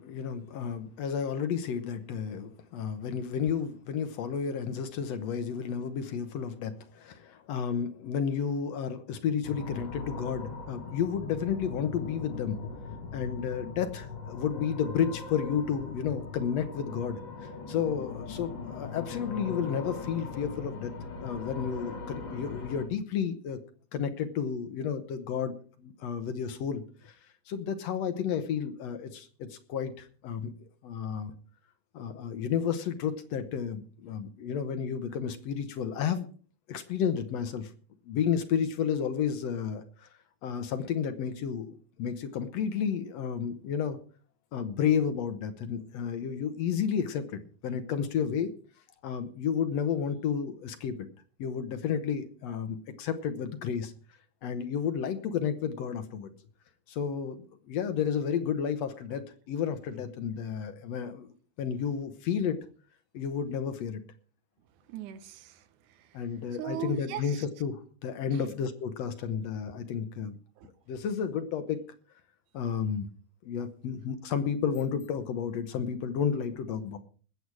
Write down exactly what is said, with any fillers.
you know, uh, as I already said that uh, uh, when you when you when you follow your ancestors' advice, you will never be fearful of death. Um, when you are spiritually connected to God, uh, you would definitely want to be with them, and uh, death would be the bridge for you to, you know, connect with God. So so uh, absolutely, you will never feel fearful of death uh, when you, con- you you're deeply uh, connected to, you know, the God uh, with your soul. So that's how I think I feel. Uh, it's it's quite um, uh, uh, a universal truth that uh, um, you know, when you become spiritual, I have experienced it myself. Being spiritual is always uh, uh, something that makes you makes you completely, um, you know, uh, brave about death, and uh, you you easily accept it when it comes to your way. Um, you would never want to escape it. You would definitely um, accept it with grace, and you would like to connect with God afterwards. So yeah, there is a very good life after death, even after death, and uh, when when you feel it, you would never fear it. Yes. And uh, I So, think that brings us yes. to the end of this podcast. And uh, I think uh, this is a good topic. Um, yeah, m- m- some people want to talk about it, some people don't like to talk about.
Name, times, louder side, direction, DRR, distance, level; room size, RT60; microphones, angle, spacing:
voice 1, 0.0-12.7 13.1-20.9 21.2-23.6 23.9-27.2 27.5-30.5 30.8-31.3 31.9-36.3 36.7-37.7 38.1-40.1 40.4-44.0 44.5-48.5 49.0-51.1 51.4-53.9 54.4-56.3 56.9-61.3 61.6-62.6 63.1-64.0 66.1-70.4 70.9-71.8 72.5-73.1 73.4-77.0, left 7 dB, 65° left, 10 dB, 1.9 m, -32 dB
sound 1, 9.4-22.8, left 4 dB, 85° left, 3.8 m, -40 dB
voice 2, 64.9-66.2 66.5-67.5 68.3-68.5 70.6-70.7, right 12 dB, 80° right, 13 dB, 2.4 m, -40 dB
20.0 x 8.0 x 4.8 m, 0.42 s
omnidirectional pair, 3.6 m